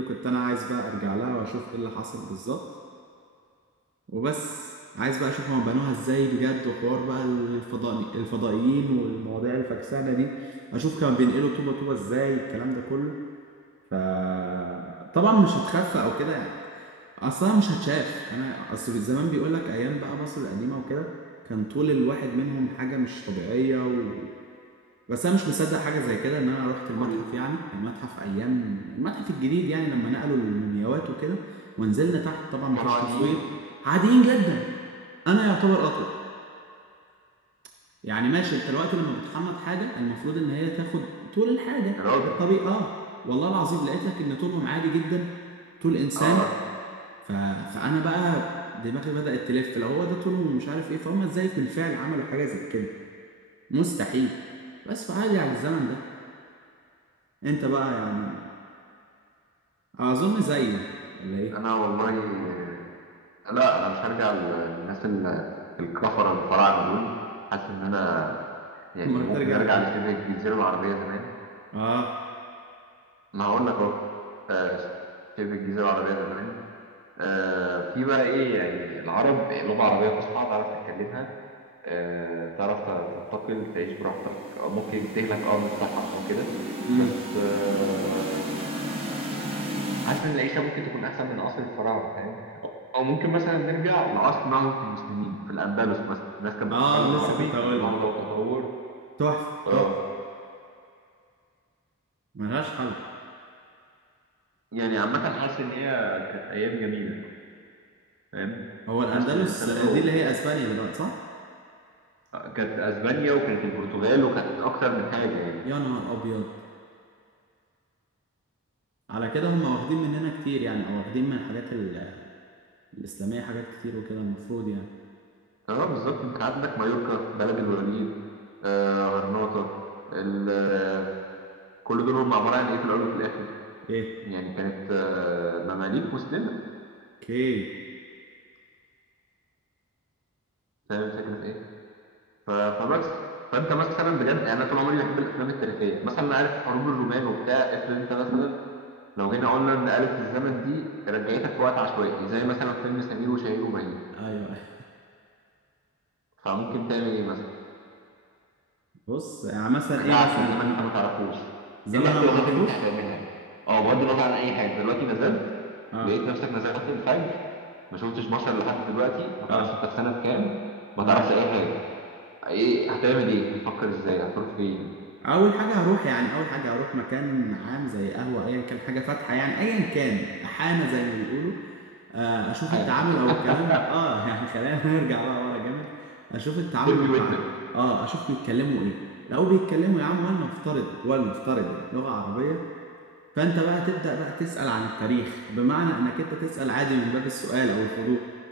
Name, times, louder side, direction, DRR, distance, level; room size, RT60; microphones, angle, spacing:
voice 1, 0.0-2.6 4.1-4.7 4.9-13.1 13.9-16.9 17.2-21.1 21.5-24.3 25.1-31.4 31.8-33.4 33.8-34.7 35.3-36.1 38.0-42.0 42.2-42.9 43.2-45.3 45.8-46.4 47.3-52.9 53.7-54.4 54.9-56.0 57.4-58.4 59.9-60.9 61.2-61.6 69.0-69.8 71.7-72.1 86.9-87.2 96.7-97.9 99.2-99.5 99.7-99.9 102.3-103.0 108.9-111.2 115.6-116.5 119.1-122.2 122.9-124.9 133.9-134.1 137.3-137.7 148.3-148.4 154.1-154.7 159.1-160.8 161.9-162.8 165.9-166.1 169.5-169.7 171.0-171.3 175.2-181.6 182.1-187.4 187.7-189.0 189.3-192.7 193.4-198.2, right 3 dB, 55° right, 2 dB, 0.5 m, -26 dB
voice 2, 32.7-33.4 42.0-42.3 46.2-46.5 61.5-62.9 63.4-65.5 65.8-67.1 67.5-68.4 68.9-71.3 73.3-73.9 74.5-74.9 75.4-76.5 77.2-81.3 81.8-83.1 83.3-86.5 86.9-87.1 87.3-88.4 90.1-92.4 92.9-98.7 99.7-99.9 104.7-107.1 108.3-108.6 109.1-110.1 112.3-115.6 125.7-128.1 128.6-129.7 130.1-131.1 131.8-133.5 134.2-136.5 140.9-141.6 142.5-143.1 143.5-148.5 149.2-154.0 156.4-157.4 160.0-161.4 161.9-163.2 163.7-165.4 166.0-167.3 167.9-169.6 170.0-170.5 171.0-171.7 172.4-174.9 182.7-183.0 183.3-183.9 186.9-187.4, right 3 dB, 75° right, 4 dB, 0.9 m, -26 dB
sound 1, 83.8-90.2, equal, 25° right, 0.9 m, -33 dB
15.0 x 10.5 x 2.8 m, 2.3 s
head